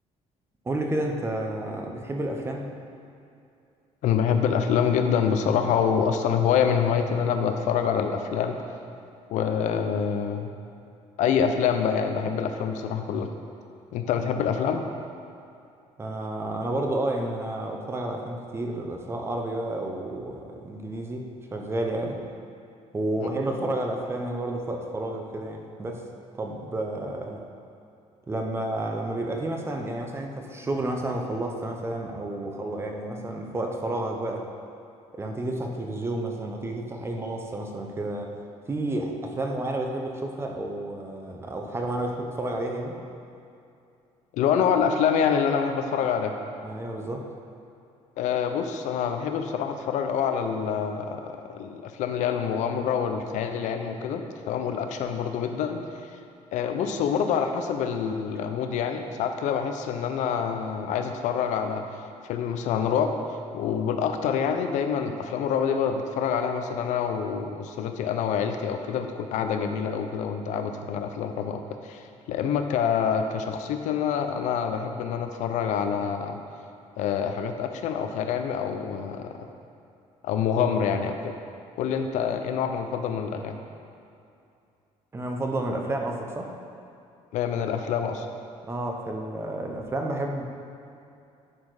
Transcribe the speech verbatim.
قول لي كده انت بتحب الافلام؟ أنا بحب الأفلام جدا بصراحة، وأصلا هواية من هوايتي إن أنا بتفرج على الأفلام. وأي أفلام بقى، يعني بحب الأفلام بصراحة كلها. أنت بتحب الأفلام؟ آه، انا برضو اه يعني انا بتفرج على افلام كتير سواء عربي بقى او انجليزي شغال يعني. وبحب اتفرج على افلام يعني برضو في وقت فراغي وكده يعني. بس طب آه، لما لما بيبقى في مثلا يعني مثلا انت في الشغل مثلا وخلصت مثلا او خل... يعني مثلا في وقت فراغك بقى، لما تيجي تفتح التلفزيون مثلا او تيجي تفتح اي منصة مثلا كده، في افلام معينة بتحب تشوفها او او حاجة معينة بتحب تتفرج عليها يعني؟ اللي هو نوع الأفلام يعني اللي أنا بحب أتفرج عليها. ايوه بالظبط. أه بص، أنا بحب بصراحة أتفرج أوي على ال- الأفلام اللي هي المغامرة والخيال العلمي وكده، تمام، والأكشن برضو جدا. أه بص، وبرضه على حسب المود، يعني ساعات كده بحس إن أنا عايز أتفرج على فيلم مثلا رعب. وبالأكتر يعني دايما أفلام الرعب دي بتفرج عليها مثلا أنا وأسرتي، أنا وعيلتي أو كده، بتكون قاعدة جميلة أوي كده وأنت قاعد بتتفرج على أفلام رعب أو كده. لا، إما ك... كشخصيتي أنا أنا بحب إن أنا أتفرج على أه حاجات أكشن أو خيال علمي أو أه أو مغامرة يعني أو كده. قول لي أنت إيه نوعك المفضل من الأغاني؟ انا المفضل من الافلام قصدك صح؟ من الأفلام أصلا. اه في ال- الافلام بحب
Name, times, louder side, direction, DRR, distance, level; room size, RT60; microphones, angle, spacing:
voice 1, 0.6-2.7 14.2-14.3 16.0-22.2 22.9-26.1 26.4-27.5 28.3-34.5 35.1-38.4 38.7-43.0 46.6-47.3 85.1-86.5 88.7-90.4, right 1 dB, 20° right, 2 dB, 0.8 m, -31 dB
voice 2, 4.0-8.6 9.3-10.5 11.2-13.3 13.9-14.8 23.2-23.3 44.3-46.3 48.2-55.8 56.5-61.8 62.2-63.1 63.5-72.0 72.3-76.4 77.0-79.4 80.2-81.3 81.8-83.6 87.3-88.3, left 7 dB, 80° left, 6 dB, 0.6 m, -26 dB
10.5 x 4.3 x 4.8 m, 2.6 s
cardioid pair, 130°, 12 cm